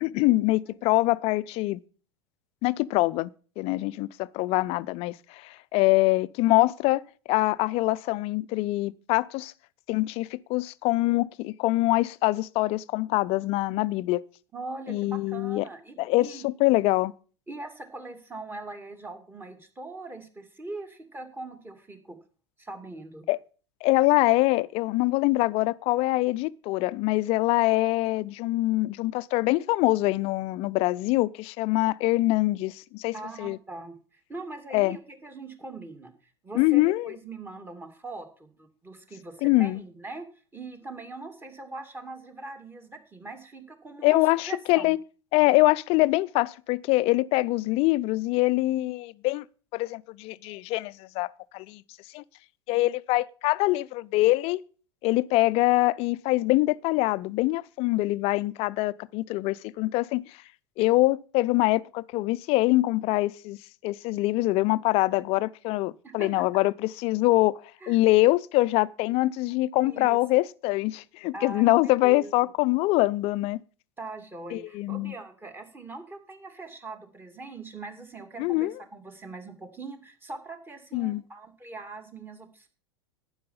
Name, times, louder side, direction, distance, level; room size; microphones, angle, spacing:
voice 1, 0.0-1.8 2.6-3.3 3.6-7.0 7.3-9.5 9.9-14.2 14.9-15.6 16.0-17.1 23.3-23.4 23.8-33.6 34.7-35.0 36.5-37.1 39.4-39.8 44.0-45.0 45.3-49.4 49.7-51.3 51.5-51.8 52.1-52.2 52.7-54.6 55.0-60.2 60.8-63.6 63.8-67.6 67.9-73.6 74.5-75.1 78.4-78.7 80.9-81.2, left 19 dB, 45° left, 0.6 m, -24 dB
voice 2, 14.5-16.5 17.5-22.2 22.6-23.3 33.1-33.9 34.3-36.1 36.4-40.3 40.5-45.0 66.0-66.4 67.8-68.0 69.8-70.2 71.3-72.5 74.0-82.7, right 2 dB, 15° right, 2.4 m, -41 dB
12.0 x 9.6 x 5.5 m
hypercardioid pair, 85°, 13 cm